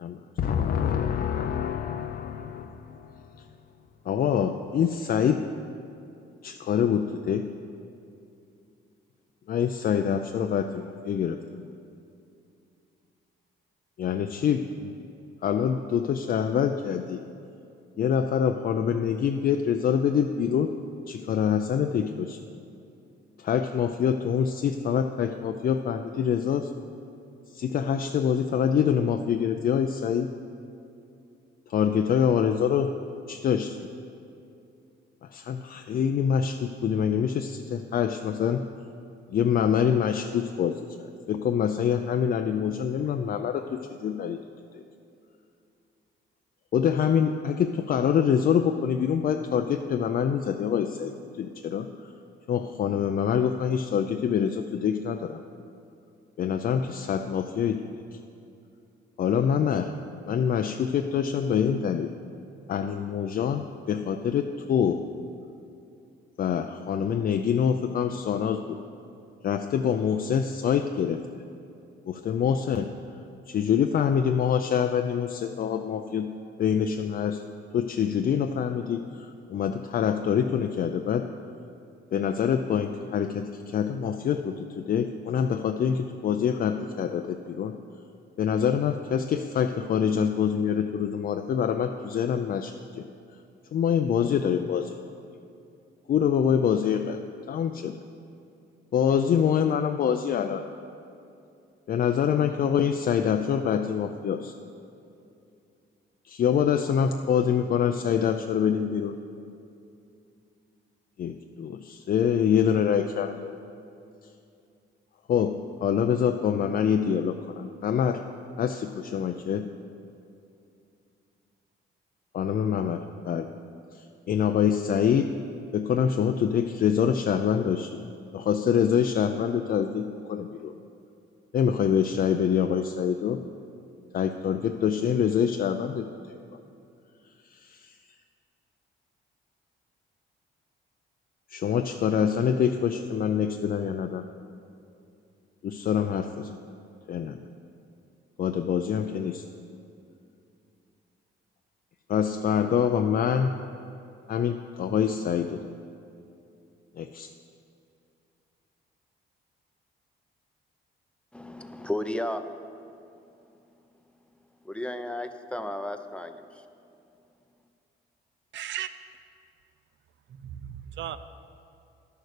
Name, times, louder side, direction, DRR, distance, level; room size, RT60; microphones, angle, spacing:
voice 1, 0.0-3.4 4.1-5.4 6.4-7.5 9.5-11.4 14.0-14.9 15.4-17.2 18.0-20.7 21.1-22.4 23.4-26.7 27.5-30.3 31.7-32.9 33.3-33.9 35.2-38.6 39.3-40.9 41.3-44.4 44.7-44.8 46.7-51.9 52.5-55.4 56.4-57.8 59.2-59.9 60.2-62.1 62.7-65.0 66.4-68.8 69.4-71.2 72.1-72.9 73.5-76.3 76.6-77.4 77.7-81.3 82.1-87.8 88.4-93.1 93.7-95.0 96.1-98.0 98.9-100.6 101.9-104.5 106.2-109.2 111.2-113.5 115.3-118.2 118.6-119.7 122.3-123.5 124.3-125.3 125.7-128.0 128.3-130.7 131.5-133.4 134.1-136.1 137.5-137.9 141.5-144.3 145.6-146.6 147.1-147.4 148.4-149.4 152.1-153.5 154.3-155.6 157.0-157.3, left 8 dB, 50° left, 5 dB, 0.4 m, -25 dB
voice 2, 161.3-162.4 164.6-166.5, left 1 dB, 5° left, 8 dB, 0.6 m, -33 dB
voice 3, 168.5-168.9 170.4-171.2, right 11 dB, 70° right, 12 dB, 0.6 m, -35 dB
11.0 x 6.5 x 6.6 m, 2.6 s
cardioid pair, 90°, 20 cm